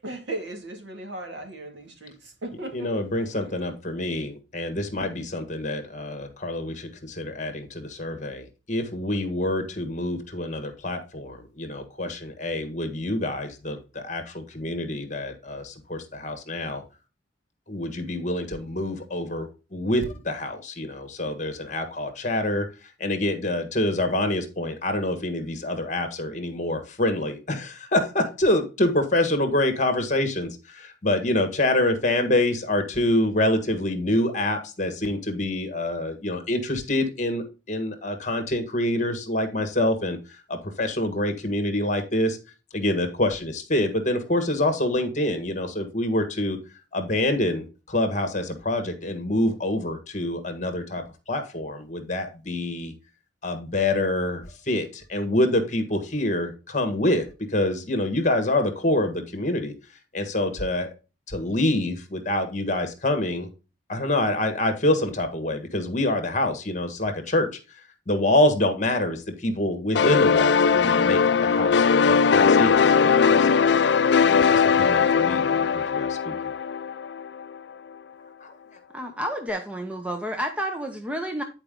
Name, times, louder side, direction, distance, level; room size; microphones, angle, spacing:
voice 1, 0.0-3.1, right 2 dB, 75° right, 2.2 m, -36 dB
voice 2, 2.7-16.8 17.7-42.4 42.7-46.6 46.9-52.9 53.4-59.7 60.1-60.9 61.3-63.5 63.9-73.8 74.5-76.3 78.4-78.5, left 1 dB, 40° left, 1.5 m, -26 dB
sound 1, 69.9-77.4, left 6 dB, 65° left, 0.4 m, -19 dB
voice 3, 78.9-81.4, equal, 5° right, 0.7 m, -30 dB
9.9 x 4.7 x 3.7 m
head